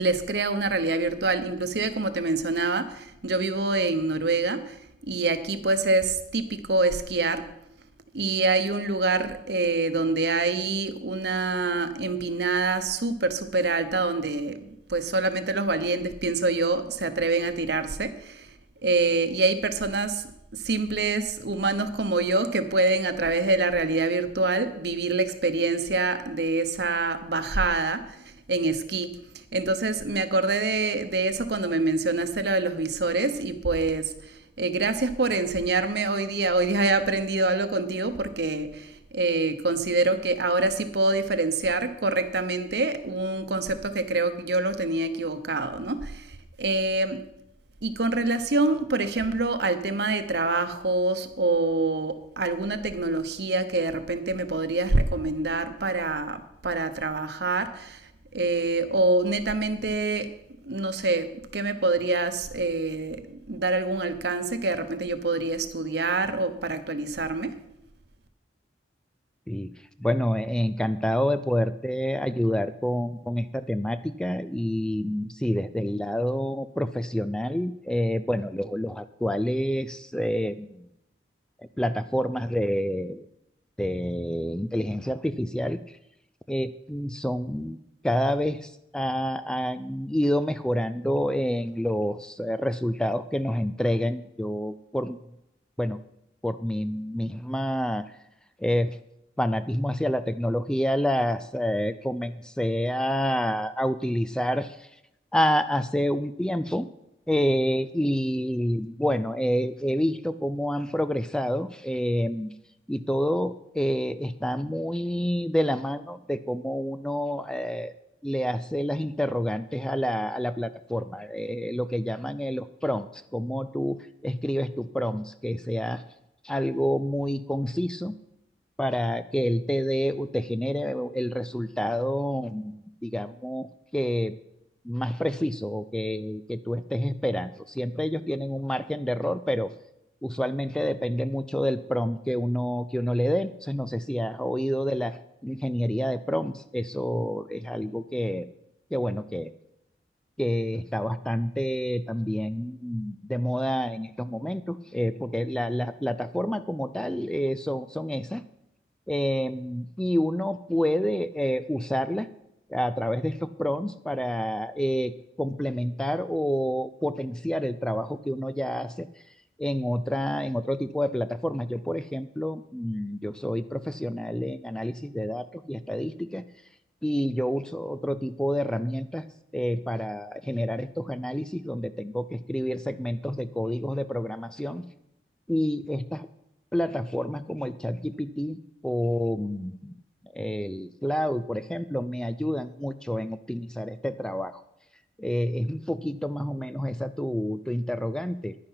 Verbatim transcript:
les crea una realidad virtual. Inclusive, como te mencionaba, yo vivo en Noruega y aquí pues es típico esquiar y hay un lugar eh, donde hay una empinada súper, súper alta donde pues solamente los valientes, pienso yo, se atreven a tirarse eh, y hay personas simples, humanos como yo, que pueden a través de la realidad virtual vivir la experiencia de esa bajada en esquí. Entonces me acordé de, de eso cuando me mencionaste lo de los visores y pues eh, gracias por enseñarme hoy día. Hoy día he aprendido algo contigo porque eh, considero que ahora sí puedo diferenciar correctamente un concepto que creo que yo lo tenía equivocado, ¿no? Eh, Y con relación, por ejemplo, al tema de trabajos o alguna tecnología que de repente me podrías recomendar para, para trabajar, eh, o netamente, no sé, ¿qué me podrías eh, dar algún alcance que de repente yo podría estudiar o para actualizarme? Sí, bueno, e- encantado de poderte ayudar con, con esta temática y sí, desde el lado profesional, eh, bueno, lo- los actuales eh, plataformas de, de inteligencia artificial eh, son cada vez ha- han ido mejorando en los eh, resultados que nos entregan. Yo, por, bueno, por mi misma eh, fanatismo hacia la tecnología, las eh, comencé a, a utilizar a- hace un tiempo. Eh, y bueno, he he visto cómo han progresado eh, y todo eh, está muy de la mano de cómo uno eh, le hace las interrogantes a la, a la plataforma, eh, lo que llaman eh, los prompts, cómo tú escribes tu prompts, que sea algo muy conciso para que él te dé o te genere el resultado, digamos, que más preciso o que, que tú estés esperando. Siempre ellos tienen un margen de error, pero usualmente depende mucho del prompt que uno, que uno le dé. Entonces, no sé si has oído de la ingeniería de prompts. Eso es algo que, que bueno, que, que está bastante también de moda en estos momentos, eh, porque la, la plataforma como tal eh, son, son esas, eh, y uno puede eh, usarlas a través de estos prompts para eh, complementar o potenciar el trabajo que uno ya hace en otra, en otro tipo de plataformas. Yo, por ejemplo, mm, yo soy profesional en análisis de datos y estadística y yo uso otro tipo de herramientas eh, para generar estos análisis donde tengo que escribir segmentos de códigos de programación y estas plataformas como el ChatGPT o mm, el cloud, por ejemplo, me ayudan mucho en optimizar este trabajo. Eh, es un poquito más o menos esa tu, tu interrogante.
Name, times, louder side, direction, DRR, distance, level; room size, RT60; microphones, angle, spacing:
voice 1, 0.0-4.8 5.1-7.4 8.1-18.5 18.8-20.2 20.5-47.2 47.8-60.3 60.6-61.3 61.5-63.2 63.5-67.5, right 3 dB, 65° right, 10 dB, 1.0 m, -26 dB
voice 2, 69.5-80.9 81.8-83.3 83.8-86.0 86.5-87.8 88.0-95.2 95.8-96.0 96.4-98.1 98.6-99.0 99.4-104.9 105.3-106.9 107.3-112.5 112.9-117.9 118.2-126.0 126.4-128.1 128.8-134.4 134.8-139.7 140.2-148.5 148.9-149.5 150.4-158.4 159.1-162.3 162.7-169.1 169.6-176.5 177.0-179.3 179.5-184.9 185.5-186.3 186.7-189.9 190.3-194.6 195.2-198.6, equal, 5° left, 12 dB, 0.3 m, -28 dB
10.5 x 10.0 x 5.7 m, 0.83 s
head